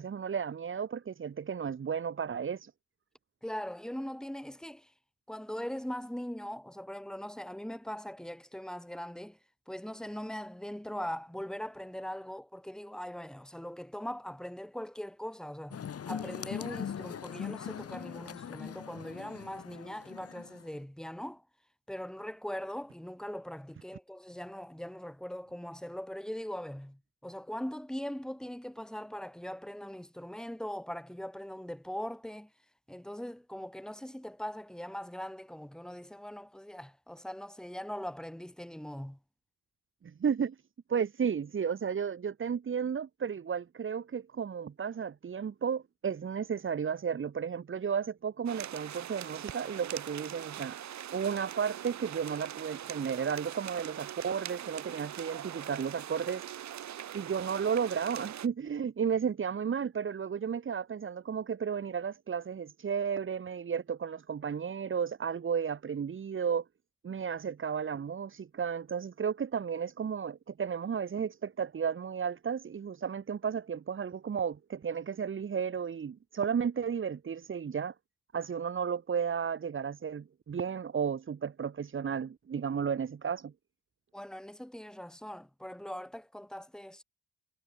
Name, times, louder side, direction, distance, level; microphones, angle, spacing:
voice 1, 0.0-2.7 40.0-40.6 40.9-50.8 51.1-56.4 57.1-66.6 67.0-77.9 78.3-83.5, right 7 dB, 40° right, 2.2 m, -33 dB
voice 2, 3.4-4.9 5.3-9.4 9.7-21.4 21.9-32.5 32.9-39.2 84.1-87.0, equal, ahead, 4.9 m, -41 dB
sound 1, 15.7-20.8, left 8 dB, 50° left, 2.9 m, -41 dB
sound 2, 48.5-58.5, right 11 dB, 65° right, 2.5 m, -42 dB
cardioid pair, 90°, 30 cm